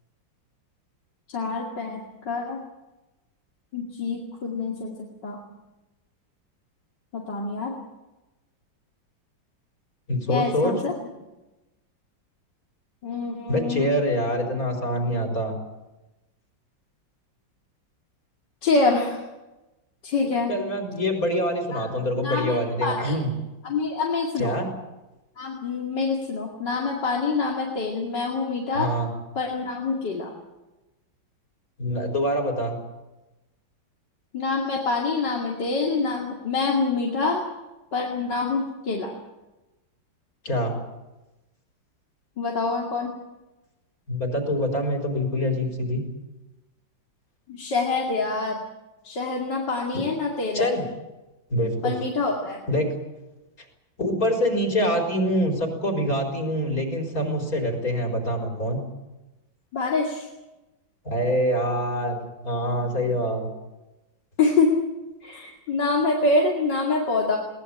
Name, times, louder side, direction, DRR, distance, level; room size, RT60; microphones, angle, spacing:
voice 1, 1.3-2.6 3.7-5.4 7.1-7.7 10.3-10.9 13.0-13.9 18.6-19.2 20.0-20.5 21.7-21.9 22.2-23.2 23.6-24.5 25.4-28.9 29.4-30.3 34.3-37.4 37.9-39.1 42.4-43.1 47.5-48.6 49.0-50.7 51.8-52.6 59.7-60.3 64.4-64.8 65.2-67.4, left 3 dB, 70° left, -1 dB, 3.2 m, -26 dB
voice 2, 10.1-10.7 13.5-15.5 20.2-23.3 24.4-24.7 28.7-29.1 31.8-32.8 40.4-40.7 44.1-46.0 50.5-50.8 51.5-51.9 52.7-52.9 54.0-58.8 61.0-63.5, equal, 50° left, 2 dB, 5.0 m, -25 dB
22.0 x 19.0 x 8.7 m, 1.0 s
omnidirectional pair, 2.0 m